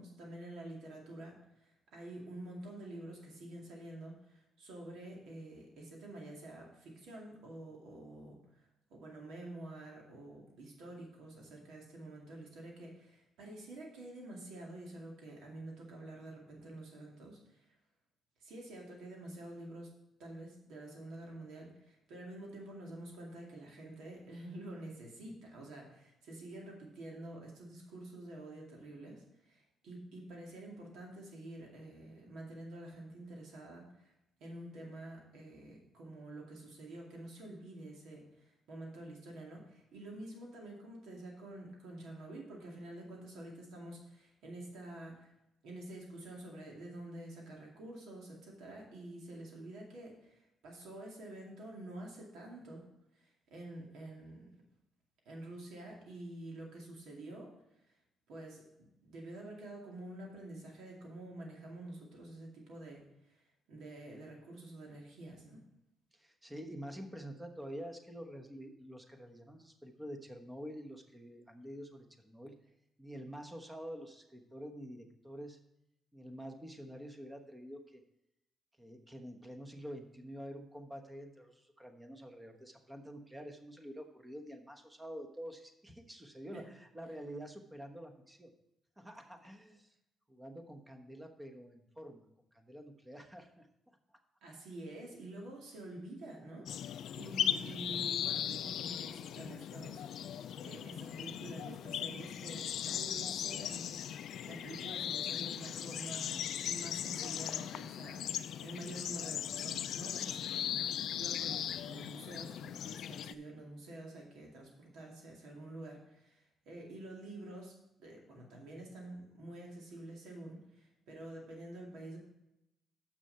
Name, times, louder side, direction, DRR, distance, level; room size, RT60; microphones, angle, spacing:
voice 1, 0.0-17.8 18.4-19.9 20.2-34.1 34.4-45.3 45.6-52.8 53.1-54.5 55.3-57.5 58.3-63.4 63.7-65.6 86.5-86.6 94.4-100.0 100.3-103.8 104.1-122.2, right 1 dB, 80° right, -1 dB, 2.3 m, -48 dB
voice 2, 66.1-72.6 73.0-75.6 76.1-78.0 78.8-88.5 89.0-89.9 90.3-93.7, equal, 15° right, 5 dB, 1.1 m, -48 dB
sound 1, 96.7-113.3, left 10 dB, 75° left, 0.3 m, -38 dB
6.8 x 6.1 x 5.7 m, 0.86 s
cardioid pair, 90°, 0 cm